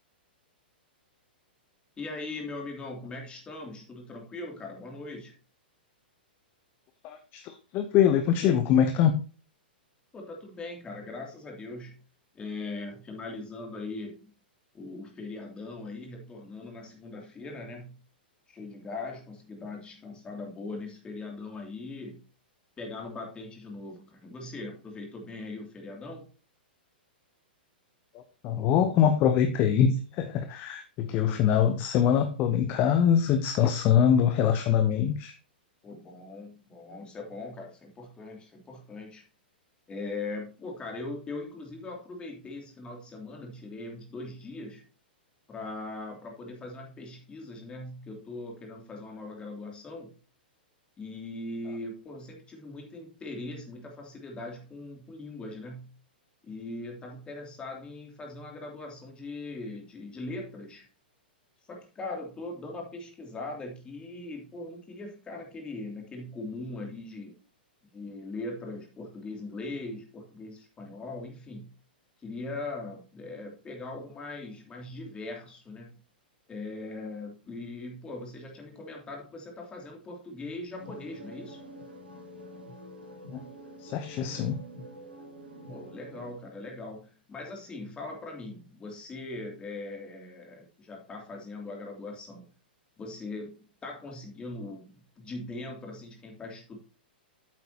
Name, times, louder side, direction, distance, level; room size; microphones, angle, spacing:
voice 1, 2.0-5.3 10.1-12.0 12.3-14.3 14.7-18.0 18.5-22.2 22.8-26.3 35.8-39.2 39.9-44.8 45.5-50.1 51.0-55.9 56.4-60.9 61.7-67.3 67.9-71.7 72.2-75.9 76.5-81.6 85.7-92.5 93.0-96.8, left 2 dB, 20° left, 2.7 m, -40 dB
voice 2, 7.0-9.2 28.4-35.3 83.3-83.4 83.8-84.6, left 8 dB, 35° left, 0.8 m, -24 dB
sound 1, 80.7-86.3, equal, 85° right, 2.8 m, -46 dB
8.7 x 8.0 x 2.8 m
hypercardioid pair, 110°, 5 cm